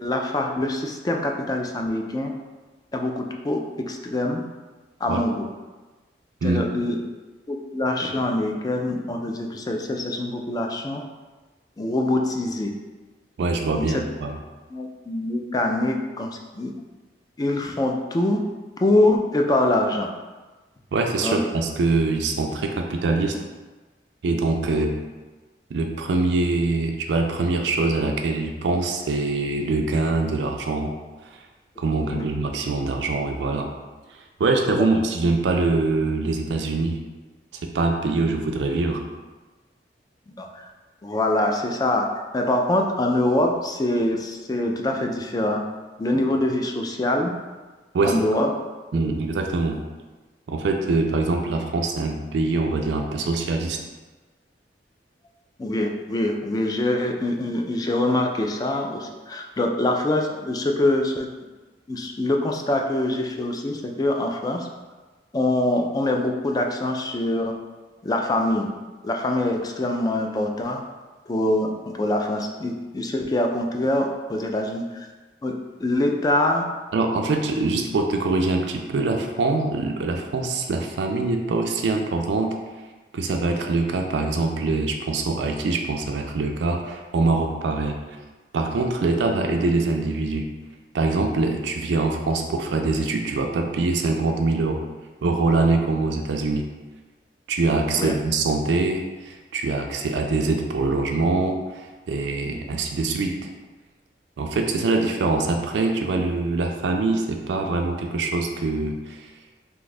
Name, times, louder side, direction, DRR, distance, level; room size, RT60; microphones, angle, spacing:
voice 1, 0.0-2.3 2.9-3.6 3.9-4.4 5.0-5.5 6.4-7.0 7.5-11.0 11.8-12.7 13.7-14.0 14.7-16.7 17.4-18.4 18.8-20.1 21.2-21.4 24.7-24.9 31.9-32.3 34.8-34.9 40.4-40.6 41.0-42.1 42.3-45.6 46.0-47.3 48.0-48.5 48.9-49.1 55.6-61.3 61.9-64.7 65.3-67.5 68.0-68.7 69.0-70.8 71.3-75.1 75.4-75.5 75.8-76.6 97.9-98.1 102.5-102.6, left 1 dB, 20° left, 2 dB, 0.3 m, -24 dB
voice 2, 13.4-14.4 20.9-23.4 24.2-24.9 25.7-30.9 31.8-33.7 34.1-37.0 37.6-39.0 47.9-48.2 48.9-49.8 50.5-53.8 76.9-82.5 83.1-88.0 88.5-90.4 90.9-94.8 95.2-96.7 97.5-103.4 104.4-109.3, right 3 dB, 80° right, 3 dB, 0.4 m, -24 dB
2.7 x 2.3 x 4.0 m, 1.2 s
head